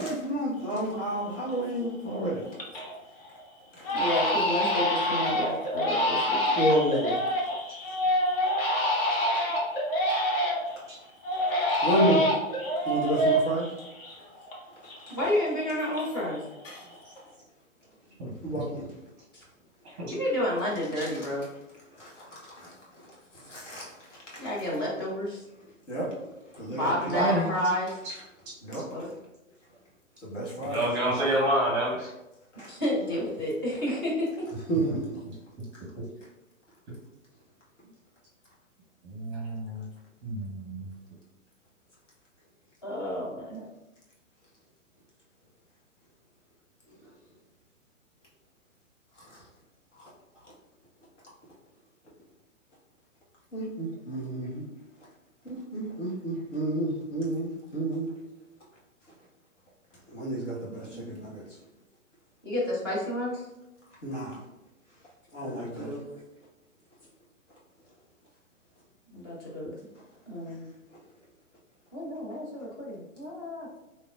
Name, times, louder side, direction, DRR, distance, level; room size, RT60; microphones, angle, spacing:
voice 1, 0.0-2.5 3.8-3.9 6.5-7.2 11.8-12.2 12.8-13.7 14.2-14.3 18.4-18.9 21.2-21.3 21.9-23.1 23.3-24.5 25.9-26.1 26.5-26.9 28.6-28.8 30.2-30.9 32.6-32.7 34.7-35.2 49.3-49.4 50.0-50.1 53.5-54.6 55.4-58.1 60.1-61.4 64.0-64.4 65.3-66.0, right 1 dB, 60° left, -5 dB, 1.4 m, -31 dB
Crying sobbing, 0.7-0.8 1.2-1.7 2.1-2.9 3.2-3.4 3.8-10.8 11.2-14.6 14.8-16.4 16.6-17.2, equal, 45° left, 0.8 m, -27 dB
voice 2, 3.9-6.4 7.7-7.8 15.1-16.4 20.1-21.4 24.4-25.4 26.7-27.9 28.7-29.1 32.7-34.5 42.8-43.7 60.9-61.2 62.4-63.4 65.4-66.1 69.1-69.9 70.3-70.7 71.9-73.7, left 1 dB, 15° left, -5 dB, 0.5 m, -31 dB
voice 3, 27.1-27.5 30.6-32.1 39.0-39.8 40.2-40.9, right 1 dB, 20° right, -4 dB, 0.8 m, -28 dB
3.4 x 2.9 x 2.4 m, 0.92 s
figure-of-eight pair, 120°, 41 cm